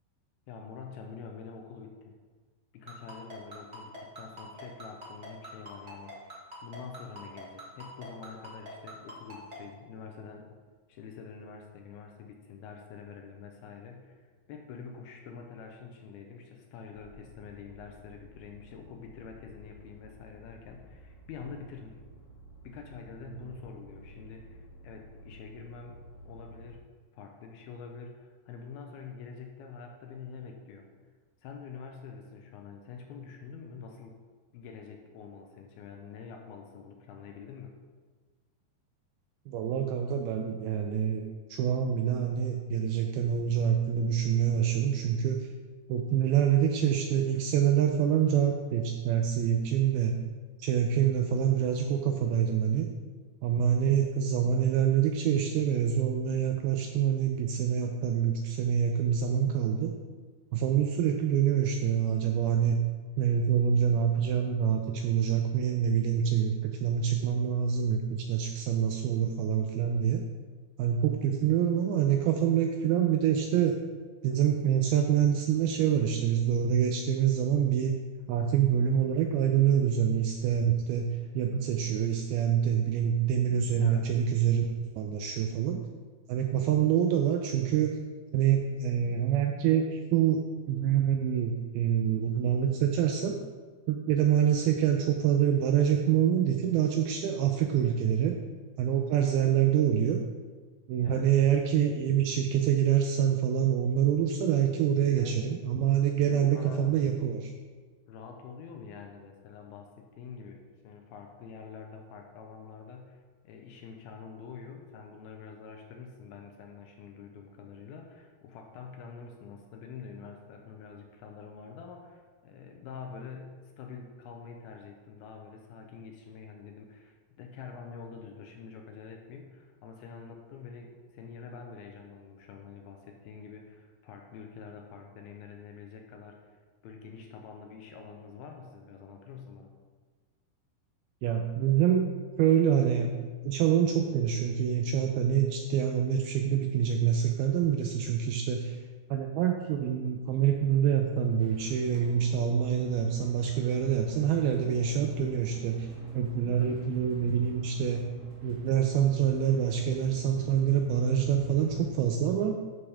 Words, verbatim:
Ya Murat Can biliyorum benim okul bitti. Birkaç aydır da böyle okul bittikten sonra sürekli aklımda hep şey var yani. Bundan sonra ne gelecek? Hep bu zamana kadar işte okulu bitireyim, üniversiteden, işte liseden üniversiteye, üniversite bitsin, derslere verelim vesaire. Ve hep böyle bir koşuşturma telaşının içindeydim. İşte stajları teslim edeyim, dersleri bitireyim, işte okul bitirme tezini yapayım vesaire derken bir anda bitirdim. Birkaç aydır da bunu sorguluyorum. Şimdi evet işe girmem olabilir, farklı bir şey olabilir. Hani bundan sonraki gelecekte hayatta beni ne bekliyor? Sen de üniversitedesin şu an. Hani sen hiç bunu düşündün mü? Nasıl bir gelecek olmalı senin için? Yani ne yapmalısın? Bunu planlayabildin mi? Vallahi kanka ben yani şu an bile hani gelecekte ne olacağı hakkında düşünmeye başladım. Çünkü toplum ilerledikçe işte ilk seneler falan rahat geçti. Dersi yapayım da şey yapayım da falan birazcık o kafadaydım hani. Ama hani zaman ilerledikçe işte mezun olmaya yaklaştım. Hani bir sene hatta bir buçuk seneye yakın bir zaman kaldı. Kafamda sürekli dönüyor işte ya. Acaba hani mezun olunca ne yapacağım? Rahat içi olacak mıyım? Ne bileyim işte yurt dışına mı çıkmam lazım? Yurt dışına çıksam nasıl olur falan filan diye. Hani çok düşünüyorum ama hani kafamdaki plan bir de işte bizim inşaat mühendisliğinde şey var işte biz de orada geçtiğimiz zaman bir artık bölüm olarak ayrılıyoruz. Hani isteyen işte yapı seçiyor, isteyen de bileyim demir üzerinde, Evet. çelik üzerinde uzmanlaşıyor falan. Hani kafamda o da var çünkü hani e, eğer ki su üzerine bir e, uzmanlık seçersem Türkiye'de maalesef yani çok fazla bir baraj yapımı olmadığı için daha çok işte Afrika ülkeleri hani o tarz yerlerde oluyor. Hani Evet. eğer ki iyi bir şirkete girersem falan onlar olursa belki oraya Evet. geçerim. Ama hani Peki o genelde kadar kafamda yapı var. rahat oluyor mu yani mesela bahsettiğin gibi senin farklı yerlerde farklı alanlarda e, iş imkanın doğuyor. Sen bunları biraz araştırmışsın. Ben senden şimdi duyduğum kadarıyla ufaktan planlamışsın. Aslında benim de üniversite hayatımda birazcık planlarım vardı ama e, daha böyle stabil kalmayı tercih ettim. Daha böyle sakin geçirmeyi hani dedim de kervan yolda düzdür. Şimdi çok acele etmeyeyim. Ama senin anlattığın beni senin yerine ben bile heyecanlandım şu an. Hani bahsettiğin gibi farklı ülkelerde farklı deneyimler edinebilecek kadar böyle geniş tabanlı bir iş alanınız var mı sizin? Biraz anlatır mısın bana? Ya bizim şöyle hani iş alanı çok geniş çünkü inşaat hani ciddi anlamda hiçbir şekilde bitmeyecek mesleklerden birisi. Çünkü işte hani her türlü Amerika'da da yapsan bu işi ne bileyim işte Almanya'da da yapsan başka bir yerde de yapsan her yerde bir inşaat dönüyor işte. Köprüler yapılıyor ne bileyim işte nükleer santraller, başka enerji santralleri, barajlar falan çok fazla ama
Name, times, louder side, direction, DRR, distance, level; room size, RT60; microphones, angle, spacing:
voice 1, 0.5-2.2 2.7-10.6 10.9-22.0 22.6-26.9 27.1-30.9 31.4-34.2 34.5-37.8 83.8-84.1 101.0-101.3 105.0-105.4 106.2-106.9 108.1-139.7 156.6-156.8, left 6 dB, 75° left, 3 dB, 2.4 m, -46 dB
Ringtone, 2.9-9.6, equal, 35° right, 1.1 m, -44 dB
sound 1, 16.9-26.8, equal, 50° left, 2.3 m, -52 dB
voice 2, 39.5-41.2 41.5-45.5 45.9-50.2 50.6-52.9 53.4-59.9 60.5-62.8 63.2-70.2 70.8-73.8 74.2-78.0 78.3-81.1 81.3-85.8 86.3-88.0 88.3-90.4 90.7-93.4 93.9-98.4 98.8-100.2 100.9-107.5 141.2-142.1 142.4-148.8 149.1-158.0 158.4-162.6, right 9 dB, 85° right, 4 dB, 2.2 m, -26 dB
sound 2, 151.4-161.9, right 1 dB, 60° right, 3.3 m, -40 dB
12.0 x 7.2 x 3.4 m, 1.4 s
omnidirectional pair, 4.9 m